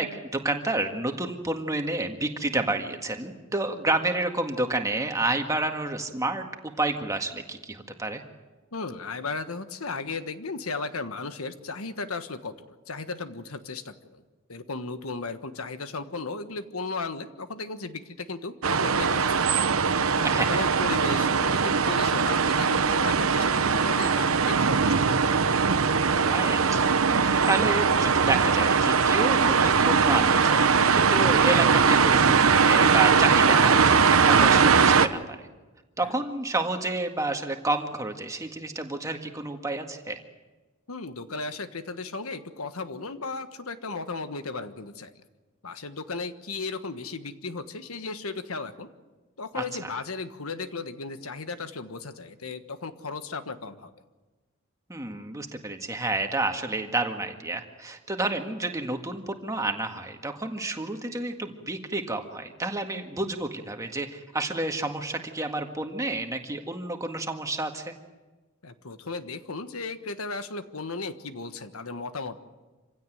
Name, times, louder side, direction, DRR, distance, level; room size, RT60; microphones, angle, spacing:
voice 1, 0.0-6.5 6.8-8.2 20.2-20.7 26.2-35.5 36.0-40.2 49.5-49.9 54.9-67.9, right 2 dB, 15° right, 4 dB, 1.8 m, -30 dB
voice 2, 8.7-12.5 12.9-14.2 14.5-19.4 20.1-25.3 36.0-36.1 40.9-45.1 45.6-48.9 49.4-53.9 68.6-72.3, left 3 dB, 85° left, 10 dB, 1.4 m, -35 dB
sound 1, 18.6-35.1, right 5 dB, 75° right, 1.0 m, -21 dB
26.5 x 16.5 x 9.3 m, 1.2 s
head